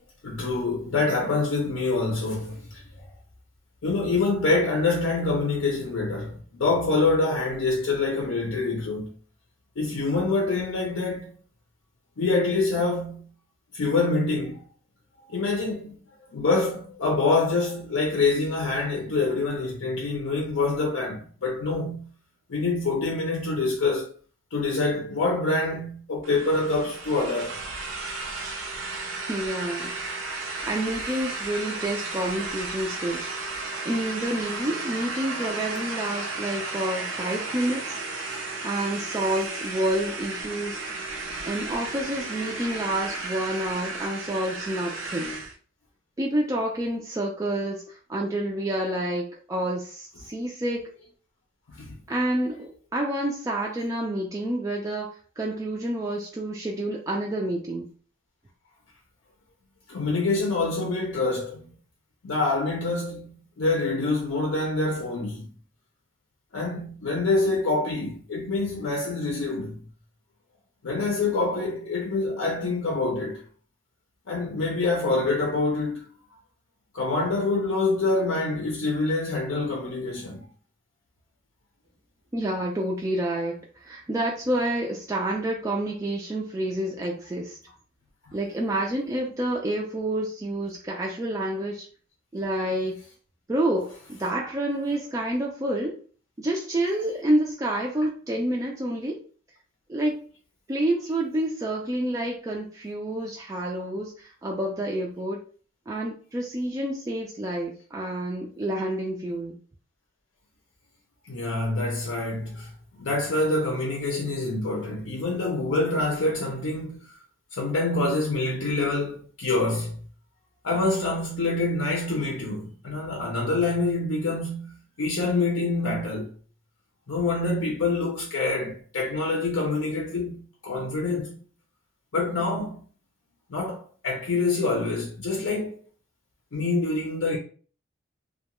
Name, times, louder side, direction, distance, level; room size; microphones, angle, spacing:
voice 1, 0.2-2.8 3.8-9.1 9.8-11.3 12.2-13.3 13.7-14.6 15.3-16.0 16.3-22.1 22.5-24.1 24.5-27.6 30.8-30.9 51.8-51.9 59.9-61.7 62.2-65.5 66.5-69.8 70.8-73.4 74.3-76.0 76.9-80.5 94.2-94.3 111.3-112.7 113.0-117.1 117.5-120.0 120.6-126.3 127.1-131.4 132.1-132.8 133.5-135.8 136.5-137.4, left 3 dB, 75° left, 0.6 m, -26 dB
sound 1, 26.2-45.6, right 3 dB, 80° right, 0.5 m, -34 dB
voice 2, 29.3-29.9 30.6-33.3 33.8-38.0 38.6-40.8 41.4-45.4 46.2-50.9 52.1-57.9 82.3-87.6 88.3-91.9 92.3-93.0 93.5-96.0 96.4-99.2 99.9-100.2 100.7-105.4 105.9-109.5, right 1 dB, 15° right, 0.3 m, -28 dB
2.2 x 2.1 x 2.9 m
head